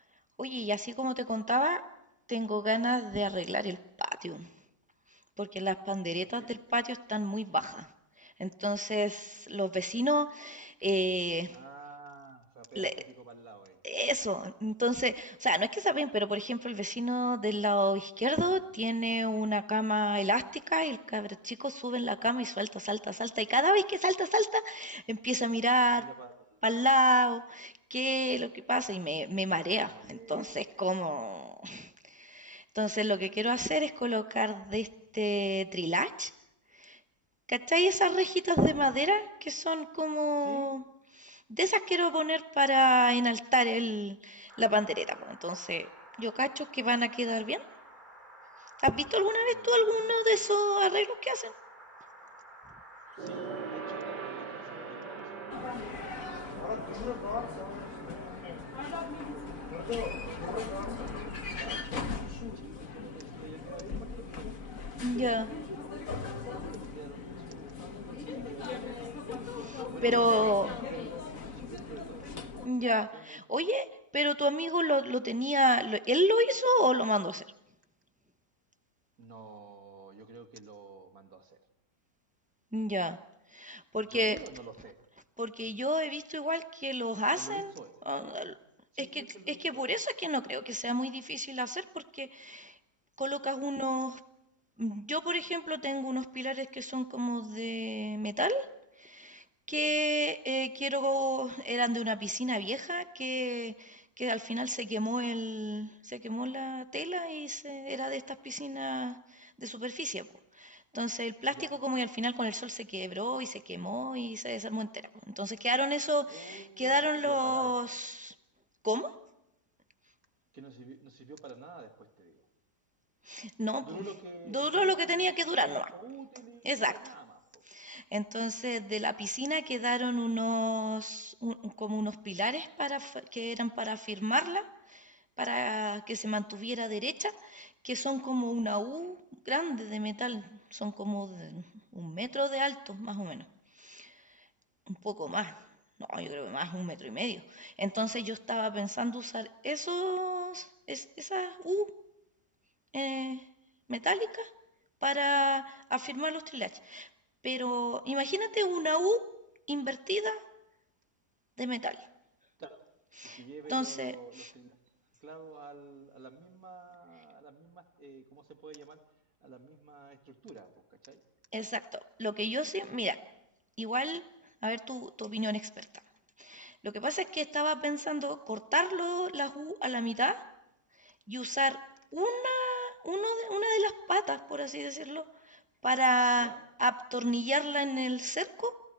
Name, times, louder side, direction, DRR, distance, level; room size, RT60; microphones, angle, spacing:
voice 1, 0.4-1.8 2.3-4.5 5.4-7.9 8.2-11.6 12.8-12.9 13.8-26.0 26.6-34.9 35.1-36.3 36.8-37.0 37.5-40.8 41.1-45.9 46.2-47.6 48.8-51.5 65.0-65.5 69.6-70.7 72.6-73.9 74.1-77.4 82.7-83.2 83.5-84.4 85.4-87.7 88.1-88.5 89.0-92.7 93.2-94.2 94.8-98.7 99.0-110.3 110.6-114.9 115.3-118.3 118.8-119.1 123.3-123.8 124.5-125.8 126.6-126.9 127.7-139.2 139.4-141.6 141.9-143.4 143.8-144.1 144.9-145.6 146.1-151.9 152.9-153.4 153.9-154.5 155.0-157.1 157.4-159.2 159.7-160.4 161.6-161.9 163.2-163.4 163.7-164.1 164.4-164.5 171.5-173.2 173.8-174.2 174.6-175.9 176.4-180.4 181.3-181.8 182.1-186.5 186.8-188.7, equal, 5° right, 10 dB, 0.8 m, -31 dB
voice 2, 11.5-13.8 25.9-26.6 29.7-30.9 40.4-40.7 49.5-50.1 53.2-58.2 58.7-64.6 65.4-65.8 66.1-69.1 69.8-72.3 72.8-72.9 73.1-73.4 79.2-81.6 84.1-85.0 87.3-88.5 88.9-90.0 111.5-111.7 116.3-117.9 120.5-122.5 123.8-127.6 162.6-162.8 163.3-164.8 165.2-169.0 169.4-171.2 186.4-186.6, right 3 dB, 60° right, 7 dB, 2.6 m, -49 dB
sound 1, 44.5-61.9, right 1 dB, 25° right, 4.8 m, -52 dB
Gong, 53.2-62.9 63.2-63.5 63.8-63.9, right 5 dB, 90° right, 2.2 m, -44 dB
sound 2, 55.5-72.7, left 5 dB, 55° left, 1.9 m, -38 dB
30.0 x 29.0 x 4.6 m, 0.86 s
omnidirectional pair, 1.8 m